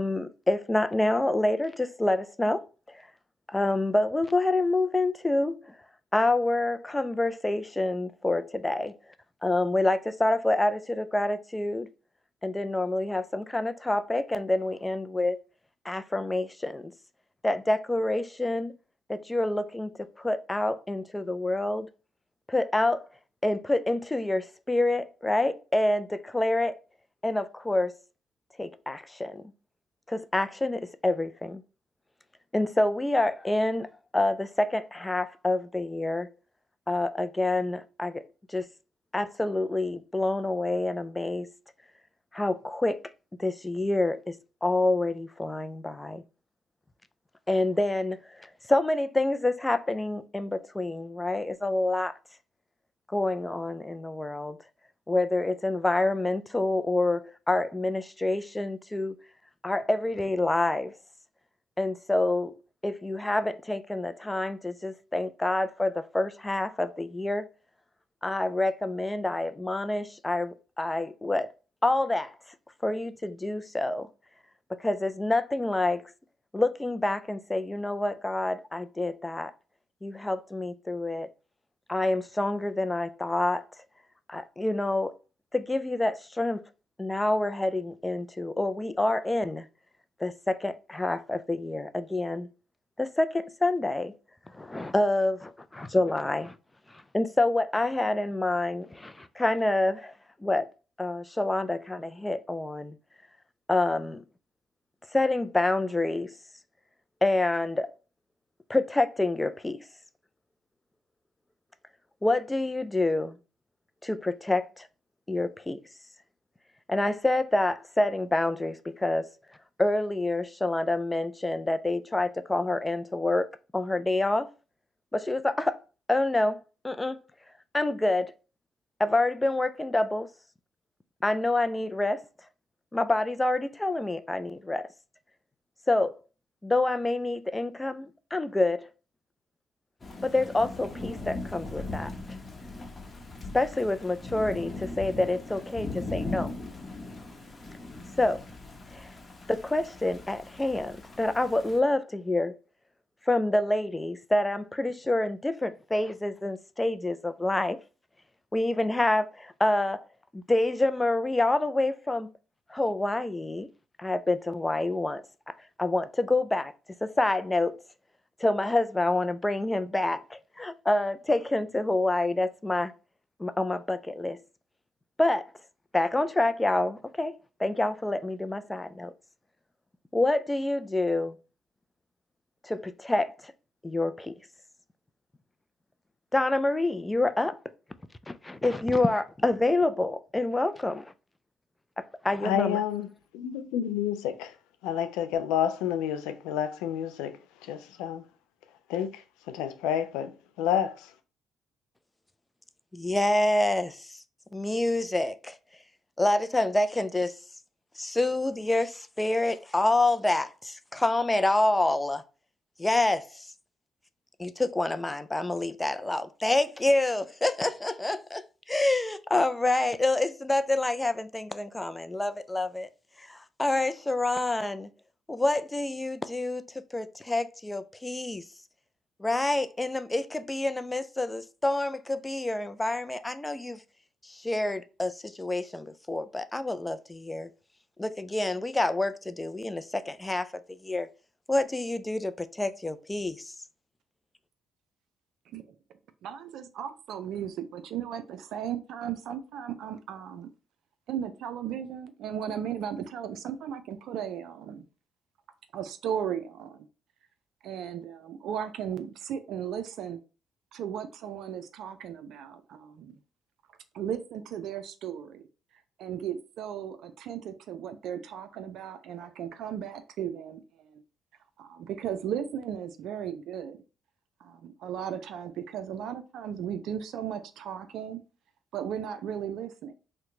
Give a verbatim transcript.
Um, if not now, later, just let us know. Um, but we'll go ahead and move into our conversation for today. Um, we like to start off with attitude of gratitude, and then normally have some kind of topic, and then we end with affirmations. That declaration that you're looking to put out into the world, put out and put into your spirit, right? And declare it, and of course, take action, because action is everything. And so we are in uh, the second half of the year. Uh, again, I get just absolutely blown away and amazed how quick this year is already flying by. And then so many things is happening in between, right? It's a lot going on in the world, whether it's environmental or our administration to our everyday lives. And so if you haven't taken the time to just thank God for the first half of the year, I recommend, I admonish, I, I, what, all that for you to do so, because there's nothing like looking back and say, you know what, God, I did that. You helped me through it. I am stronger than I thought. I, you know, to give you that strength. Now we're heading into, or we are in the second half of the year. Again, the second Sunday of July. And so what I had in mind, kind of what uh, Shalonda kind of hit on, um, setting boundaries and protecting your peace. What do you do to protect your peace? And I said that setting boundaries because earlier Shalonda mentioned that they tried to call her into work on her day off, but she was like, oh no, mm-mm, I'm good. I've already been working doubles. I know I need rest. My body's already telling me I need rest. So though I may need the income, I'm good. But there's also peace that comes with that, especially with maturity, to say that it's okay to say no. So the question at hand that I would love to hear from the ladies, that I'm pretty sure in different phases and stages of life. We even have uh, Deja Marie all the way from Hawaii. I have been to Hawaii once. I, I want to go back. Just a side note. Tell my husband I want to bring him back. Uh, take him to Hawaii. That's my, my on my bucket list. But back on track, y'all. Okay. Thank y'all for letting me do my side notes. What do you do to protect your peace? Donna Marie, you're up. If you are available, and welcome. I, I, I um, listen to music. I like to get lost in the music, relaxing music. Just um, think, sometimes pray, but relax. Yes, music. A lot of times that can just soothe your spirit, all that, calm it all. Yes. You took one of mine, but I'm going to leave that alone. Thank you. All right. It's nothing like having things in common. Love it, love it. All right, Sharon, what do you do to protect your peace? Right? In the, it could be in the midst of the storm. It could be your environment. I know you've shared a situation before, but I would love to hear. Look, again, we got work to do. We in the second half of the year. What do you do to protect your peace? Mine's is also music, but you know, at the same time, sometimes I'm um in the television, and what I mean about the television, sometimes I can put a um a story on, and um, or I can sit and listen to what someone is talking about, um, listen to their story, and get so attentive to what they're talking about, and I can come back to them, and um, because listening is very good. Um, a lot of times, because a lot of times we do so much talking, but we're not really listening.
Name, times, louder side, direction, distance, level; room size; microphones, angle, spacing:
voice 1, 0.0-3.1 3.5-5.7 6.1-8.9 9.4-11.9 12.4-15.4 15.9-16.9 17.4-18.7 19.1-21.9 22.5-23.1 23.4-26.8 27.2-27.9 28.6-29.4 30.1-31.6 32.5-36.3 36.9-38.7 39.1-41.5 42.3-43.0 43.4-46.2 47.5-52.1 53.1-54.6 55.1-59.2 59.6-60.9 61.8-62.5 62.8-67.5 68.2-71.5 71.8-72.3 72.8-74.1 74.7-76.1 76.5-79.5 80.0-81.3 81.9-83.6 84.3-85.1 85.5-86.7 87.0-89.7 90.2-92.5 93.0-94.1 94.5-96.6 97.1-100.1 100.4-100.7 101.0-103.0 103.7-104.2 105.1-106.3 107.2-107.9 108.7-109.9 112.2-113.4 114.0-114.9 115.3-115.8 116.9-119.3 119.8-123.5 123.7-124.5 125.1-125.8 126.1-127.2 127.7-128.3 129.0-130.3 131.2-132.2 132.9-134.9 135.9-136.2 136.6-138.9 140.2-142.1 143.5-146.5 148.2-148.4 148.9-149.1 149.5-152.6 153.3-157.8 158.5-160.0 160.3-162.3 162.7-163.7 164.0-166.7 167.0-167.8 168.4-172.9 173.4-174.4 175.2-175.5 175.9-179.1 180.1-181.4 182.6-183.5 183.8-184.3 186.3-187.6 188.3-191.1 192.0-192.8 202.9-204.2 204.5-205.6 206.2-207.4 208.0-212.2 212.8-213.5 214.4-222.9 223.2-224.9 225.3-228.5 229.2-233.8 234.2-237.5 238.0-241.1 241.5-243.5, left 2 dB, 15° left, 0.3 m, -27 dB
Thunder / Rain, 140.0-151.8, left 2 dB, 35° left, 0.8 m, -39 dB
voice 2, 192.4-193.1 193.3-194.6 194.8-198.3 198.9-201.1, left 9 dB, 90° left, 0.3 m, -30 dB
voice 3, 246.2-250.5 251.1-254.9 255.7-256.9 257.6-260.2 260.7-263.2 263.9-265.5 266.0-271.0 271.6-273.8 274.4-278.2 278.7-279.9, right 9 dB, 75° right, 0.4 m, -36 dB
2.9 x 2.1 x 3.7 m
supercardioid pair, 65°, 0 cm